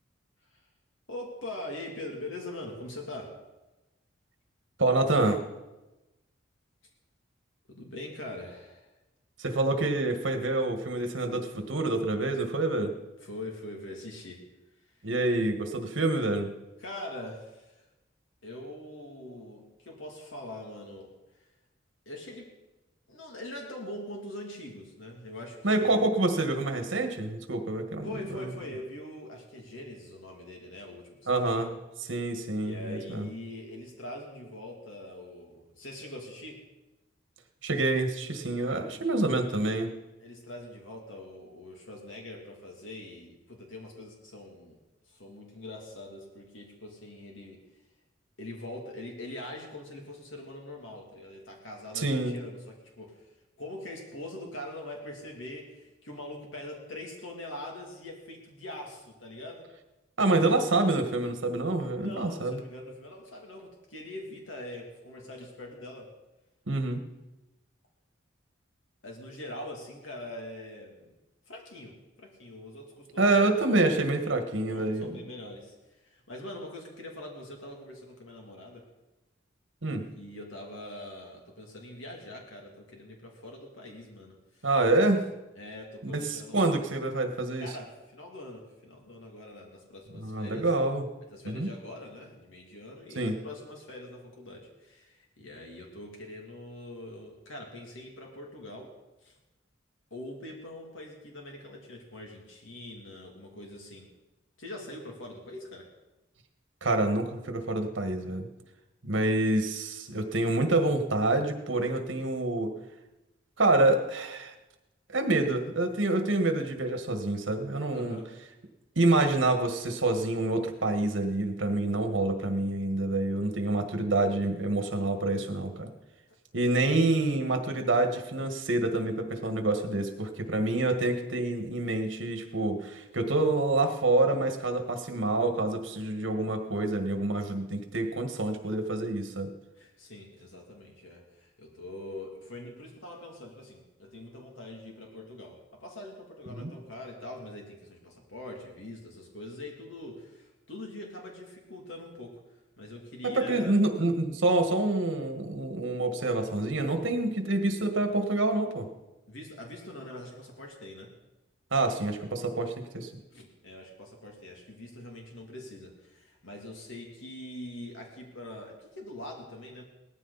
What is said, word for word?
Opa, e aí, Pedro, beleza, mano? Como você tá? Fala, Nathan. Tudo bem, cara? Você falou que foi ver o filme de Senador do Futuro da outra vez, não foi, velho? Foi, foi, foi assistir. E aí, gostou do filme, velho? Cara, eu. O que eu posso falar, mano? Eu achei ele. Não, ele não é tão bom quanto os antigos, né? Eu acho Mas qual, qual que que. você viu? O mais recente? Desculpa, vai que eu Foi, foi, foi. Eu vi o. Acho que é Gênesis o nome dele, né? O último que saiu. Aham, sim, E sim, é isso mesmo. aí, eles trazem de volta o. Você chegou a assistir? Cheguei, assisti sim, eu achei mais ou menos também. Eles trazem de volta o, o Schwarzenegger pra fazer e, puta, tem umas coisas que são, são muito engraçadas, porque, tipo assim, ele, ele volta, ele, ele age como se ele fosse um ser humano normal, tá ligado? Ele tá casado há vinte anos, Sim, só que, tipo, como que a esposa do cara não vai perceber que o maluco pesa três toneladas e é feito de aço, tá ligado? ah, mas ela sabe no filme, não sabe não? Ela Não, se eu não me sabe. engano, no final ela não sabe não, porque ele evita é, conversar disso perto dela. Uhum. Mas no geral, assim, cara, é fraquinho, fraquinho. Os outros É, costumam eu também achei bem fraquinho, São, são bem velho. melhores. Mas, mano, uma coisa que eu queria falar com você, eu tava conversando com a minha namorada Hum. e eu tava. Tô pensando em viajar, cara. Tô querendo ir pra fora do país, mano. Ah, é? É, tô Mas quando que você planejando. vai fazer isso? Cara, final do ano. Final do ano agora, na- nas próximas Ah, férias. Vai ter legal. as férias de Uhum. agora, né? De meio de ano, e as Sim. próximas férias da faculdade. E aí eu tô querendo. Cara, pensei em ir pra Portugal ou ir pra um país aqui da América Latina, tipo uma Argentina, alguma coisa assim. Você já saiu pra fora do país, cara? Cara, nunca fui pra fora do país, velho. Mas eu tenho muita vontade, porém eu tenho. Cara, é medo. Eu tenho, eu tenho medo de viajar sozinho, sabe? Eu não. Aham. Imaginar você sozinho em outro país ali, pra mim, não rola pra mim ainda, velho. Eu não tenho maturidade emocional pra isso, não, cara. E nem maturidade financeira também pra pensar num negócio desse, porque pra mim eu tenho que ter em mente, tipo, que eu tô lá fora, mas caso eu passe mal, caso eu precise de alguma coisa ali, alguma ajuda, tem que ter condição de poder fazer isso, sabe? Sim, exatamente. É. Eu tô. Foi por isso que eu tava pensando, tipo assim, eu tenho muita vontade de ir pra Portugal. A passagem pra Portugal não é tão Uhum. cara e tal, mas aí tem questão de passaporte, visto, essas coisas, e aí tudo, tudo de- acaba dificultando um pouco. Mas eu Mas pra, que- n- queria. n- só, só um- um, uma observaçãozinha, não tem que ter visto para Portugal, não, pô. Visto, a visto não, né? Mas acho que passaporte tem, né? Ah, sim, acho que o passaporte tem que ter, sim. É, eu acho que passaporte tem. Acho que visto realmente não precisa. Mas eu sei que aqui para. Aqui que é do lado também, né?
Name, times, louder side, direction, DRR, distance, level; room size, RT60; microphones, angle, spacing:
voice 1, 1.1-3.4 7.7-8.9 13.2-14.4 14.9-15.1 16.8-17.8 18.4-21.1 22.1-22.5 23.1-26.0 28.0-31.6 32.6-36.6 38.9-39.1 40.2-44.8 45.1-47.6 48.4-53.3 53.6-59.7 62.0-66.1 69.0-71.1 71.5-73.8 74.7-78.9 80.1-84.7 85.5-86.7 87.6-90.7 91.3-98.9 99.2-99.3 100.1-104.1 104.6-105.9 117.9-118.3 139.8-152.4 152.8-153.8 156.9-157.1 159.3-161.1 163.3-169.8, left 1 dB, 90° left, 0 dB, 2.7 m, -43 dB
voice 2, 4.8-5.4 9.4-12.9 15.0-16.5 25.6-28.1 28.4-28.5 31.3-31.7 32.0-33.3 37.6-39.9 51.9-52.4 60.2-62.6 66.7-67.0 73.2-75.1 79.8-80.1 84.6-85.2 86.0-87.7 90.1-91.1 91.4-91.7 93.1-93.3 106.8-108.5 109.0-112.7 113.6-114.5 115.1-118.2 118.9-125.9 126.5-139.5 146.5-146.7 153.2-158.9 161.7-163.1, right 2 dB, 75° right, 6 dB, 1.6 m, -27 dB
18.5 x 14.0 x 4.1 m, 1.0 s
head